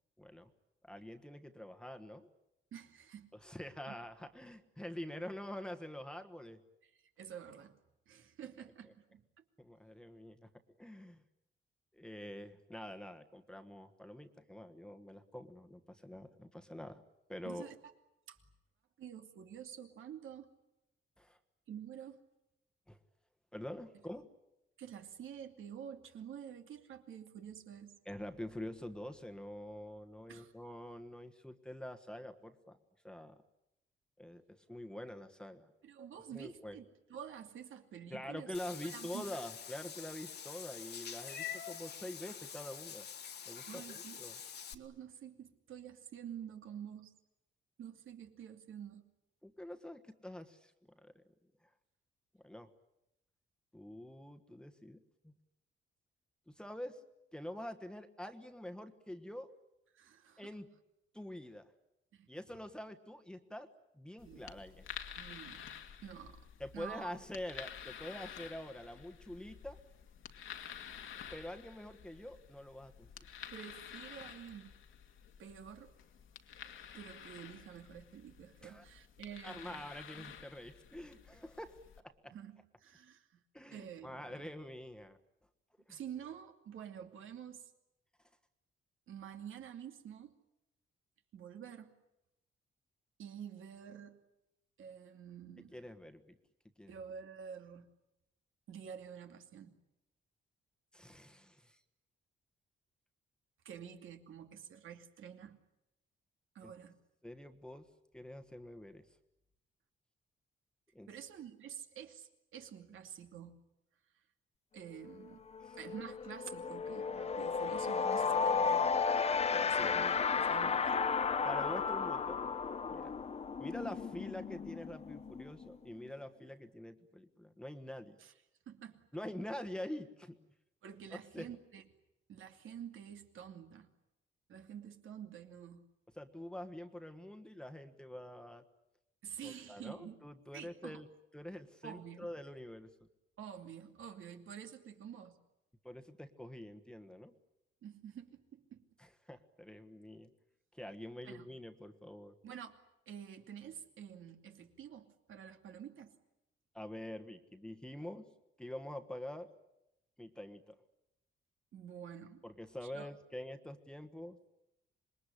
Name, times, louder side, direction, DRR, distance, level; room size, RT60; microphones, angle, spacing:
voice 1, 0.2-0.5 0.8-2.3 3.4-6.6 9.6-10.5 10.8-11.2 11.9-17.0 17.3-17.7 21.2-21.4 22.9-23.0 23.5-24.3 28.0-32.8 33.0-33.4 34.2-35.7 36.3-36.8 38.1-43.1 43.4-44.3 49.4-51.2 52.4-52.7 53.7-55.3 56.5-57.0 57.3-59.5 60.4-60.7 61.1-61.7 62.3-63.7 63.9-64.8 66.6-69.8 71.3-73.1 78.6-78.8 79.4-81.8 82.0-82.3 83.5-85.2 85.9-86.0 95.7-96.4 96.8-96.9 100.9-101.8 106.6-106.7 107.2-107.9 108.1-109.1 110.9-111.1 115.6-115.8 119.8-120.0 121.4-122.5 122.9-123.1 123.6-128.2 129.1-130.4 131.1-131.5 136.2-138.6 139.4-141.1 141.3-143.1 145.8-147.3 149.0-150.3 150.7-152.4 156.7-158.3 158.6-159.5 160.2-160.8 162.4-164.4, left 1 dB, 5° left, 6 dB, 1.4 m, -46 dB
voice 2, 2.7-3.3 3.9-4.0 7.2-7.8 8.1-9.2 17.4-17.8 18.3-18.4 19.0-20.5 21.7-22.2 24.8-28.0 30.3-30.5 35.8-38.5 38.8-39.3 43.7-44.4 44.7-47.1 47.8-49.1 59.9-60.5 62.1-62.3 64.2-64.5 65.2-65.7 66.0-66.5 66.7-67.2 73.5-74.7 75.4-75.9 76.9-79.9 80.1-80.3 82.3-83.4 83.7-84.5 85.9-87.7 89.1-90.3 91.3-91.9 93.2-94.2 94.8-95.8 96.9-97.9 98.7-99.8 103.6-105.6 106.5-107.0 111.1-113.6 114.7-115.5 115.8-118.9 119.5-120.9 128.2-128.3 128.7-129.0 130.8-131.8 132.3-133.9 134.5-135.8 139.2-140.2 140.5-141.0 141.8-142.3 143.4-145.4 147.8-148.8 151.2-151.5 152.4-152.8 153.1-156.1 161.7-162.4 162.8-163.1, right 8 dB, 75° right, 5 dB, 2.6 m, -49 dB
Meow / Water / Bathtub (filling or washing), 38.5-44.7, left 8 dB, 55° left, 1.7 m, -46 dB
sound 1, 64.2-82.0, left 8 dB, 75° left, 2.3 m, -51 dB
sound 2, 115.1-115.2 115.5-126.1, left 5 dB, 30° left, 1.0 m, -34 dB
26.5 x 21.5 x 10.0 m, 0.88 s
wide cardioid pair, 145°, 21 cm